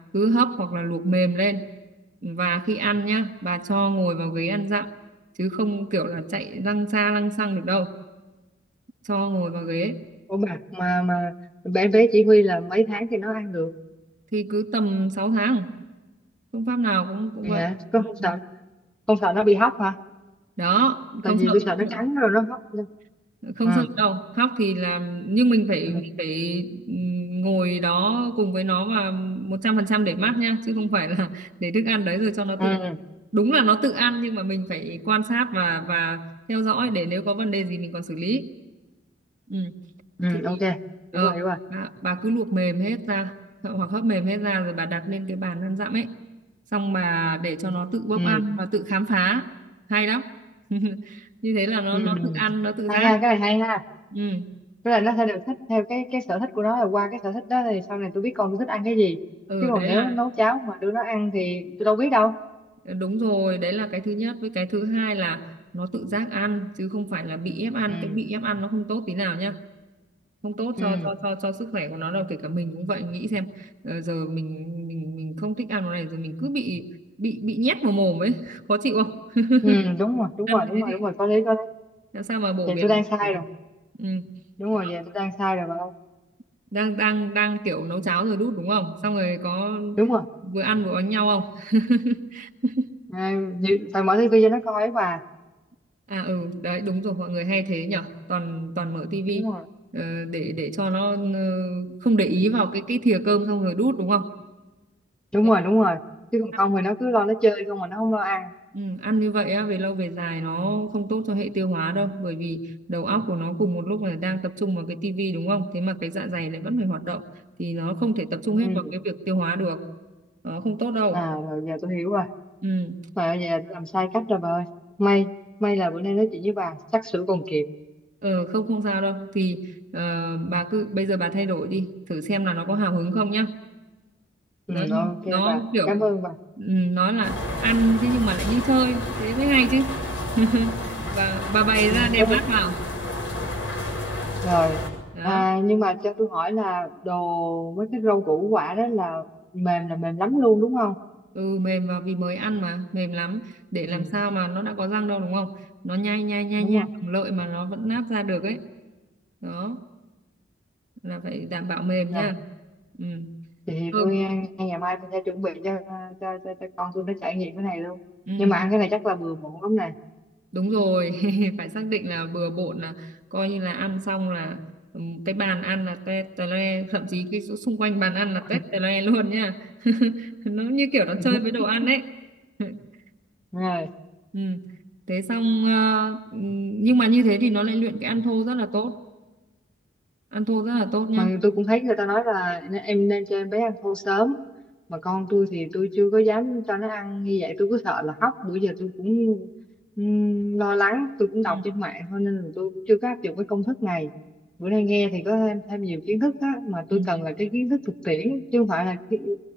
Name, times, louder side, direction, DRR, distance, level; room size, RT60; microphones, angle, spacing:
voice 1, 0.1-1.7 2.2-4.9 5.4-7.9 9.0-10.0 14.3-15.7 16.5-17.6 18.2-18.4 20.6-22.0 23.4-32.8 33.3-36.2 36.5-38.4 39.5-39.7 40.3-40.6 41.1-41.4 41.7-43.4 43.6-46.1 46.7-49.5 49.9-50.3 50.7-53.1 54.1-54.5 59.5-60.2 62.8-65.4 65.7-69.6 70.4-76.9 77.2-79.8 80.5-80.9 82.1-82.9 83.3-83.5 84.0-84.3 84.8-84.9 86.7-90.0 90.4-92.9 96.1-99.5 99.9-104.3 108.7-117.2 117.6-119.8 120.4-121.2 122.6-123.0 128.2-129.6 129.9-133.5 134.7-135.9 136.6-139.9 140.3-142.7 145.1-145.5 151.3-155.6 155.8-158.6 159.4-159.8 161.0-162.4 163.0-163.3 163.9-164.2 168.3-168.6 170.5-174.6 174.9-182.0 182.6-182.8 183.6-183.7 184.3-184.6 185.1-188.9 190.3-191.3 201.5-201.6 206.9-207.1, right 2 dB, 40° right, 4 dB, 1.6 m, -25 dB
voice 2, 10.3-11.3 11.6-13.7 17.4-18.4 19.1-20.0 21.2-22.9 23.6-23.9 25.9-26.0 32.6-33.0 40.2-40.8 41.1-41.6 48.1-48.4 51.9-52.4 52.9-53.8 54.8-59.2 59.6-62.4 67.9-68.2 70.8-71.1 79.6-81.7 82.7-83.4 84.6-85.9 90.0-90.3 93.1-95.2 99.3-99.7 105.3-106.0 106.3-108.5 118.6-118.9 121.1-122.3 123.2-124.7 125.0-125.3 125.6-127.7 134.7-135.6 135.9-136.4 141.9-142.4 144.4-144.8 145.2-149.2 149.5-151.0 153.8-154.1 156.6-156.9 162.1-162.3 163.7-168.0 168.4-169.9 178.5-178.6 183.5-183.9 191.2-194.4 194.9-199.5 200.0-204.1 204.6-209.4, equal, 5° left, 7 dB, 0.8 m, -23 dB
sound 1, 137.2-144.9, left 1 dB, 85° left, 7.6 m, -30 dB
24.0 x 22.0 x 8.1 m, 1.1 s
head